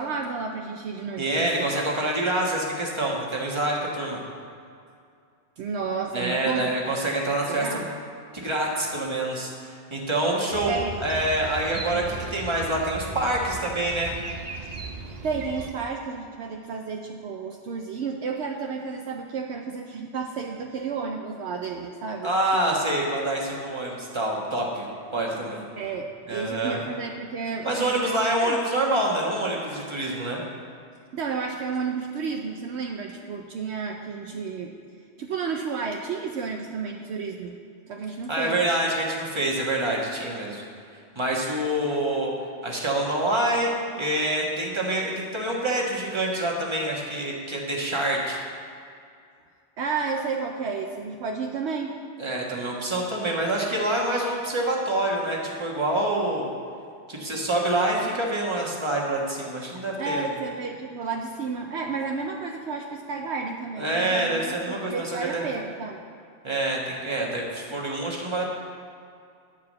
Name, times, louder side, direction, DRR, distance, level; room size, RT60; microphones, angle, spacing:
voice 1, 0.0-1.7 5.6-6.7 7.5-7.9 10.7-10.9 15.2-22.8 25.8-28.6 31.1-34.7 35.2-37.5 37.9-38.6 49.8-51.9 57.2-57.3 60.0-66.0, right 5 dB, 70° right, 2 dB, 0.9 m, -32 dB
voice 2, 1.2-4.2 6.1-7.8 8.4-10.7 11.0-14.1 22.2-25.6 26.3-26.8 27.6-30.4 38.3-40.6 41.1-42.3 42.6-43.7 44.0-48.4 52.2-56.5 57.1-60.2 63.8-65.4 66.4-68.5, right 1 dB, 25° right, -3 dB, 1.5 m, -26 dB
sound 1, 10.5-15.7, right 4 dB, 45° right, 0.6 m, -37 dB
10.0 x 4.8 x 7.4 m, 2.3 s
omnidirectional pair, 1.2 m